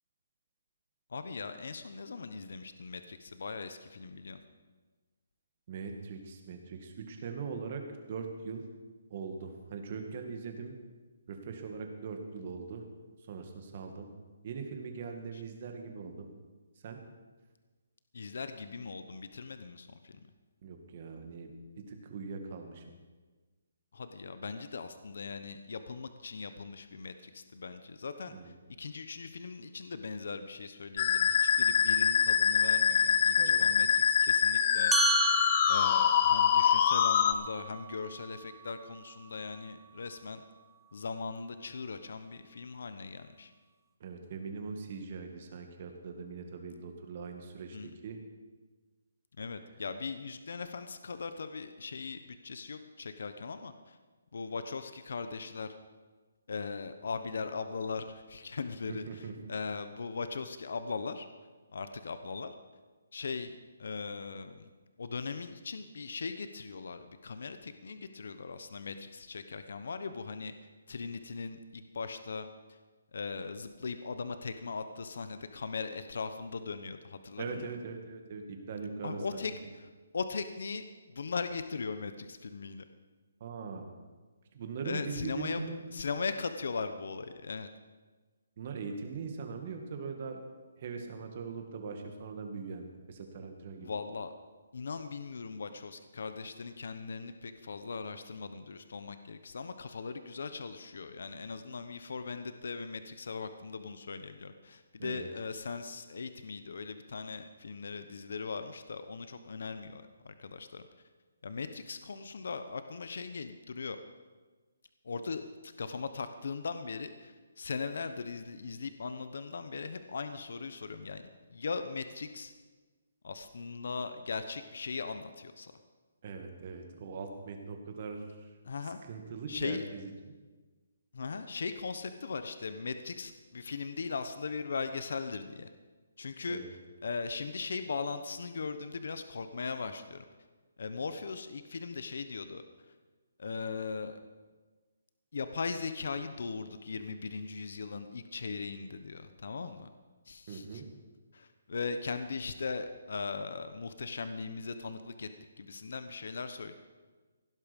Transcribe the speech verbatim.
Abi ya en son ne zaman izlemiştin Matrix'i? Bayağı eski film biliyorsun. Matrix, Matrix üçleme olarak dört yıl oldu. Hani çocukken izledim. Refresh olarak dört yıl oldu. Sonrasını saldım. Yeni filmi geldi izler gibi oldum. Sen? İzler gibi mi oldun? Bitirmedin mi son filmi? Yok ya hani bir tık uyuyakalmışım. Hadi ya bence de aslında yani yapılmak için yapılmış bir Matrix'ti bence. Zaten Hmm, ikinci, üçüncü filmin için de benzer bir şey söyleyebilirim. Hiçbiri birin tadını vermiyor. Yani ilk çıkan evet. Matrix kesinlikle e, hem düşünsel anlamda hem görsel efektler konusunda yani resmen zamanında çığır açan bir film haline gelmiş. Evet ve minimum C G I'di sanki hatırladığım yine tabii Lotur'la aynı Hı. süreçteki. Evet ya bir Yüzüklerin Efendisi kadar tabii şeyi bütçesi yok çekerken ama bu Wachowski kardeşler, e, abiler, ablalar kendileri, e, bu Wachowski ablalar artık ablalar şey, e, o dönemin için bir şey getiriyorlar, bir kamera tekniği getiriyorlar aslında Matrix'i çekerken. Var ya bu hani Trinity'nin ilk başta e, zıplayıp adama tekme attığı sahnede kamera etrafında dönüyordu, hatırladın Evet mı? evet evet evet evet iptal Abi yukarıda o tek sahne. o tekniği bunlar getiriyor Matrix filmiyle. Aa, peki bunların Evet, filmi sinemaya dizisi sinemaya katıyorlar bu olayı. Evet. bunlar eğitimli insanlar mı yoksa böyle daha heves amatör olup da başlayıp sonradan büyüyen mesela Tarantino gibi. Valla inan bilmiyorum, Wachowski kardeşlerin kendilerini pek fazla araştırmadım dürüst olmak gerekirse ama kafaları güzel çalışıyor. Yani en azından V for Vendetta ve Matrix'e baktığımda bunu söyleyebiliyorum. Bir de Evet. e, sense eight miydi? Öyle bir tane filmleri, dizileri varmış da onu çok önermiyor arkadaşlarım. Ya Matrix konusunda aklıma şey gelip duruyor. Orada t- kafama taktığından beri, senelerdir izle- izleyip anladığımdan beri hep aynı soruyu soruyorum. Yani ya Matrix aslında gerçek bir şeyi anlatıyorsa? Evet evet o alt metni o kadar Haha. sıkıntılı ki herkes Şey, için. haha, şey konsepti var işte, Matrix bir film değil aslında bir belgeseldir diye. Çünkü Evet. e, şimdi şey bağlantısını gördüğümde biraz korkmaya başlıyorum. E, Morpheus ilk filmde şey diyordu. E, Yapay zekayı doğurduk yirmi birinci yüzyılın ilk çeyreğinde diyor. Tamam mı? Hı hı. Ve kendi işte eee, muhteşemliğimize tanıklık ettik gibisinden bir şeyler söylüyor.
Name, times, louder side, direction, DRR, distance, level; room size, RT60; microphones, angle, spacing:
voice 1, 1.1-4.4 18.1-20.2 23.9-28.3 28.8-34.9 35.7-40.4 40.9-43.5 47.7-47.9 49.4-54.0 54.3-55.7 56.5-61.3 61.7-62.5 63.1-64.7 65.0-70.5 70.9-72.5 73.1-77.7 79.0-79.5 80.1-82.8 84.8-85.6 85.9-87.7 93.8-94.3 94.7-110.8 111.4-114.0 115.0-121.2 121.5-122.5 123.2-125.7 128.6-129.0 129.5-129.8 131.1-135.7 136.2-136.6 137.0-140.2 140.8-142.6 143.4-144.2 145.3-149.9 150.3-150.8 151.3-155.3 155.6-156.8, left 4 dB, 65° left, 10 dB, 1.0 m, -39 dB
voice 2, 5.7-8.7 9.1-10.8 11.3-12.8 13.3-14.1 14.4-16.3 16.8-17.0 20.6-21.6 21.9-22.9 28.3-28.5 33.3-33.6 44.0-48.2 58.8-59.5 77.4-79.3 83.4-83.9 84.5-85.8 88.6-90.4 90.8-94.0 105.0-105.3 126.2-128.5 128.8-130.4 136.5-136.7 150.5-150.9, right 5 dB, 40° right, 4 dB, 2.1 m, -41 dB
Musical instrument, 31.0-37.3, left 7 dB, 35° left, 0.6 m, -25 dB
sound 1, 34.9-39.7, right 5 dB, 5° right, 0.7 m, -34 dB
17.0 x 11.0 x 5.3 m, 1.3 s
hypercardioid pair, 165°, 0 cm